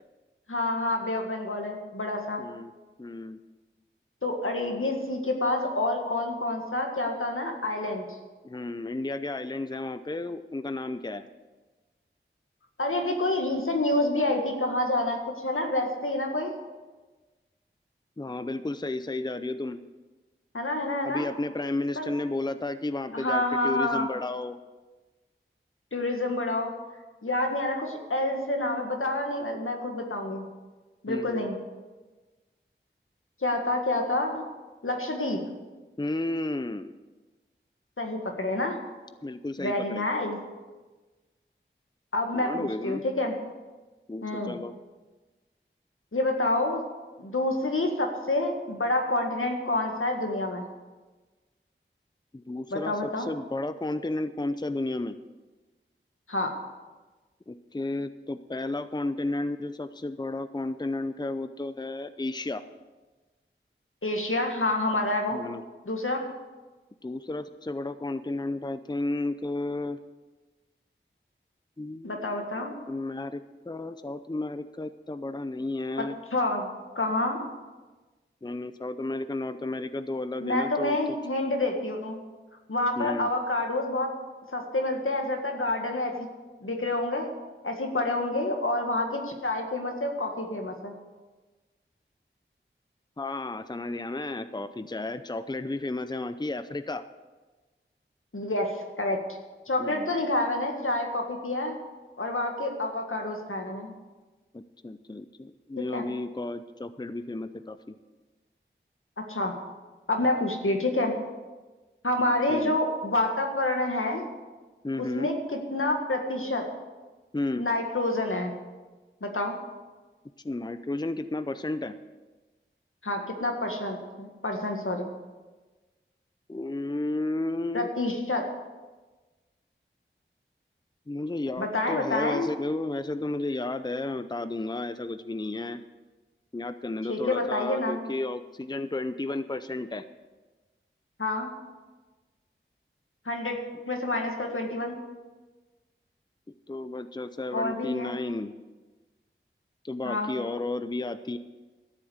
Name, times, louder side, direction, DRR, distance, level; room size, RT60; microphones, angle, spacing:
voice 1, 0.5-2.4 4.2-8.1 12.8-16.5 20.5-21.3 22.0-22.1 23.1-24.1 25.9-26.7 27.2-30.5 31.0-31.6 33.4-34.4 34.8-35.4 38.0-38.8 39.6-40.4 42.1-43.4 44.2-44.6 46.1-46.8 47.2-50.7 52.7-53.3 56.3-56.5 64.0-65.4 65.9-66.2 72.0-72.7 76.3-76.7 77.0-77.4 80.4-82.2 82.7-84.1 84.5-86.3 86.6-87.3 87.6-90.9 98.3-99.2 99.7-101.8 102.2-103.9 105.9-106.0 109.2-109.5 110.1-111.2 112.0-114.2 115.0-115.4 115.7-116.7 117.6-118.5 119.2-119.6 123.0-125.1 127.7-128.4 131.6-132.5 137.1-138.0 141.2-141.5 143.3-143.6 143.9-145.0 147.5-148.2 150.1-150.4, left 2 dB, 85° left, 2 dB, 1.9 m, -28 dB
voice 2, 2.4-2.7 3.0-3.4 8.4-11.2 18.2-19.8 21.0-24.6 31.1-31.5 36.0-36.9 39.2-40.1 42.3-43.0 44.1-44.7 52.3-55.1 57.5-62.6 65.3-65.6 67.0-70.0 71.8-76.2 78.4-81.2 83.0-83.3 93.2-97.0 99.8-100.1 104.5-107.9 112.5-112.8 114.8-115.3 117.3-117.6 120.4-121.9 126.5-127.9 131.1-135.8 136.5-140.0 146.7-148.5 149.8-151.4, left 2 dB, 20° left, 11 dB, 0.6 m, -33 dB
13.0 x 7.5 x 8.0 m, 1.2 s
wide cardioid pair, 40°, 21 cm